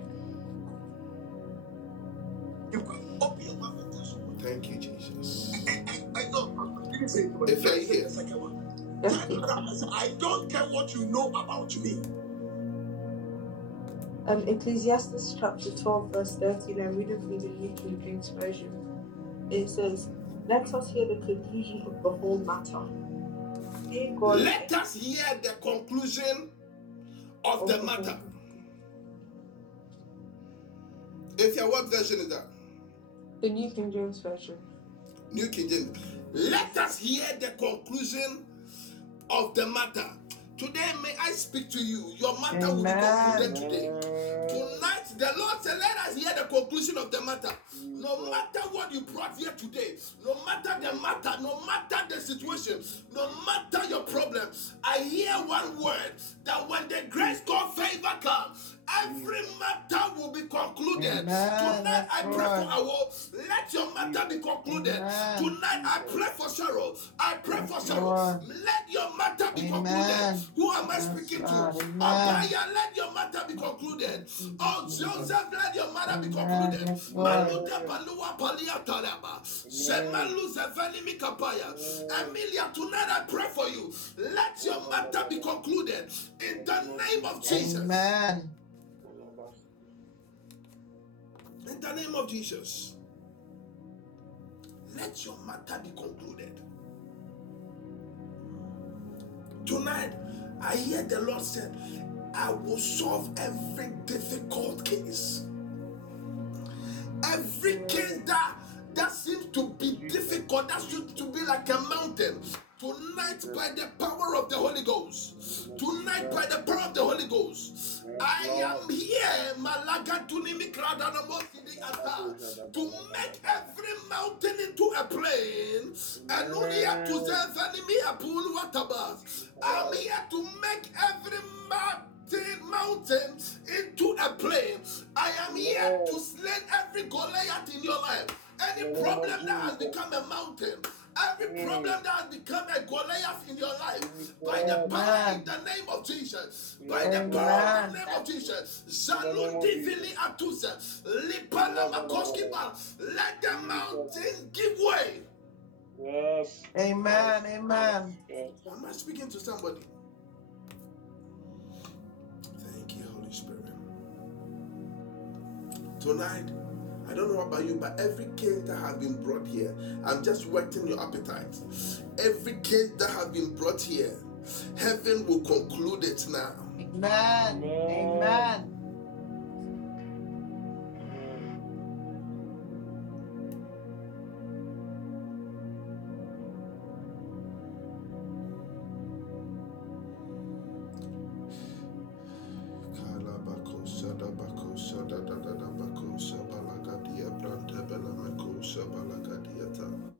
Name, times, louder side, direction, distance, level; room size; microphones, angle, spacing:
voice 1, 2.7-4.5 5.5-8.7 9.1-12.0, right 7 dB, 85° right, 0.6 m, -32 dB
voice 2, 7.5-7.8 24.3-24.8 25.1-25.3 25.7-25.8 26.2-26.3 27.4-27.6 27.9-28.0 31.4-32.0 36.4-37.2 37.6-37.7 39.3-39.4 39.8-39.9 40.8-40.9 41.2-41.3 42.2-42.3 42.6-42.7 43.4-43.5 44.8-44.9 45.2-45.5 45.8-45.9 46.7-46.8 51.0-51.1 51.9-52.0 53.5-53.6 54.1-54.2 54.8-55.9 56.5-56.8 57.2-57.9 58.3-58.4 58.9-59.0 59.6-60.1 60.5-61.2 61.9-62.2 62.7-63.0 63.5-63.8 64.1-64.2 64.7-64.8 65.6-66.3 67.2-67.6 68.7-69.5 70.6-71.0 72.0-72.6 73.8-73.9 74.6-74.8 75.3-76.0 77.2-77.4 78.4-78.5 78.9-79.0 79.9-80.2 81.4-81.5 82.1-82.2 82.5-82.6 83.0-83.2 83.6-83.7 84.4-84.5 85.1-85.8 86.7-87.2 87.5-87.6 99.7-99.9 100.7-100.8 102.4-102.5 103.1-103.2 107.2-107.4 107.6-107.7 108.3-108.4 109.0-109.1 109.8-109.9 110.5-110.6 111.5-112.3 114.3-115.0 116.1-117.4 118.2-118.4 119.1-119.4 119.7-120.2 120.8-121.1 123.5-123.6 124.8-124.9 125.2-125.5 126.3-126.4 126.7-126.9 127.3-128.0 129.6-129.7 130.6-130.7 131.0-131.1 131.7-131.9 132.7-132.8 133.1-133.2 134.0-134.6 135.2-135.3 135.8-135.9 136.5-136.8 137.1-137.4 137.9-138.2 138.6-138.7 139.0-139.1 141.2-141.3 142.1-142.2 142.5-142.6 142.9-143.0 144.9-145.0 146.9-147.0 147.3-147.5 150.2-150.3 151.5-151.7 152.1-152.2 153.2-153.5 154.6-155.0 167.3-167.4 168.0-168.1 168.4-168.6 170.1-170.2 172.2-172.3 172.7-172.8 173.6-174.0 174.8-175.6, left 6 dB, 50° left, 0.7 m, -27 dB
voice 3, 14.3-18.8 19.5-20.0 20.5-22.9 23.9-24.7 27.6-28.3 33.4-34.6, equal, 15° left, 0.7 m, -31 dB
voice 4, 42.5-43.5 61.0-62.7 64.7-65.5 67.5-68.4 69.5-70.5 70.9-72.5 73.5-73.6 74.1-75.3 76.1-77.5 87.5-88.5 144.6-145.5 147.0-148.5 156.7-158.1 176.9-178.6 181.1-181.6, left 7 dB, 85° left, 0.6 m, -29 dB
voice 5, 43.3-44.9 47.7-48.4 50.8-51.2 52.4-52.8 53.2-53.4 53.8-54.0 55.3-55.7 57.1-57.6 59.0-59.5 60.9-61.4 62.2-62.6 64.0-64.4 65.7-66.1 67.8-68.3 69.8-69.9 71.3-71.7 74.9-75.3 77.1-78.0 79.6-80.4 81.6-82.4 83.1-83.2 84.6-85.5 86.5-87.3 89.4-89.5 107.7-108.3 110.0-110.4 110.8-111.0 111.6-112.0 112.4-112.5 113.1-113.6 115.5-116.4 118.0-118.9 121.8-123.6 126.1-127.5 129.3-130.0 135.5-136.2 138.7-139.9 141.4-142.0 144.0-144.9 146.8-147.7 149.1-150.1 151.6-152.6 153.5-154.2 156.0-156.7 157.1-157.3 157.8-157.9 158.3-158.5 177.4-178.5 181.0-181.5 182.2-182.4, right 5 dB, 25° right, 0.5 m, -36 dB
2.3 x 2.1 x 3.2 m
cardioid pair, 85°, 35 cm